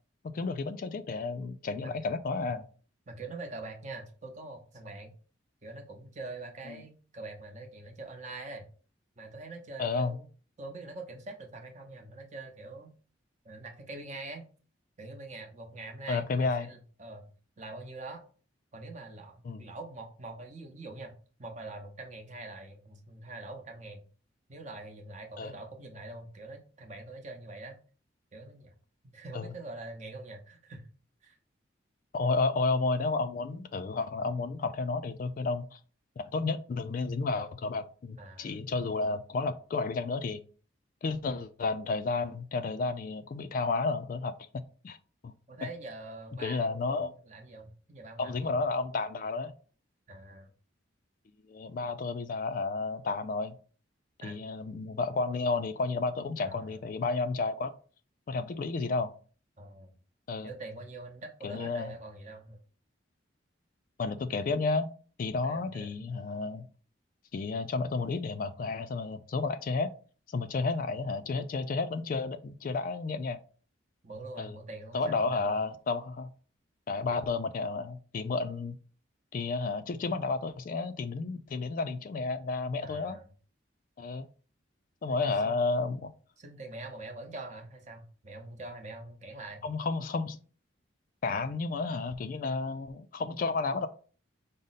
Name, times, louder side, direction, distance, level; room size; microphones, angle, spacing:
voice 1, 0.3-2.7 6.7-6.8 9.8-10.2 16.1-16.7 19.4-19.6 25.4-25.5 29.3-29.5 32.1-35.8 36.2-40.4 41.0-45.0 45.2-45.3 46.4-47.1 48.2-49.5 51.5-53.5 54.2-57.8 58.3-59.1 60.3-60.5 61.4-61.9 64.0-64.9 65.2-66.7 67.3-69.9 70.3-73.4 74.4-74.5 74.9-76.3 76.9-78.7 79.3-83.2 84.0-84.3 85.0-86.1 89.6-90.4 91.2-93.9, left 3 dB, 45° left, 0.3 m, -31 dB
voice 2, 3.1-5.1 5.6-8.7 9.2-10.2 10.6-12.9 13.4-14.4 15.0-17.3 17.6-18.2 18.7-21.1 21.4-24.0 24.5-27.8 28.3-28.7 29.0-30.9 31.2-31.4 38.2-38.6 45.5-48.5 50.1-50.5 54.2-54.4 56.4-56.8 59.6-60.0 60.4-62.6 65.4-65.9 70.8-71.0 74.0-75.6 82.8-83.2 85.1-85.6 86.4-89.7, right 2 dB, 40° right, 0.7 m, -44 dB
5.1 x 2.0 x 3.9 m
head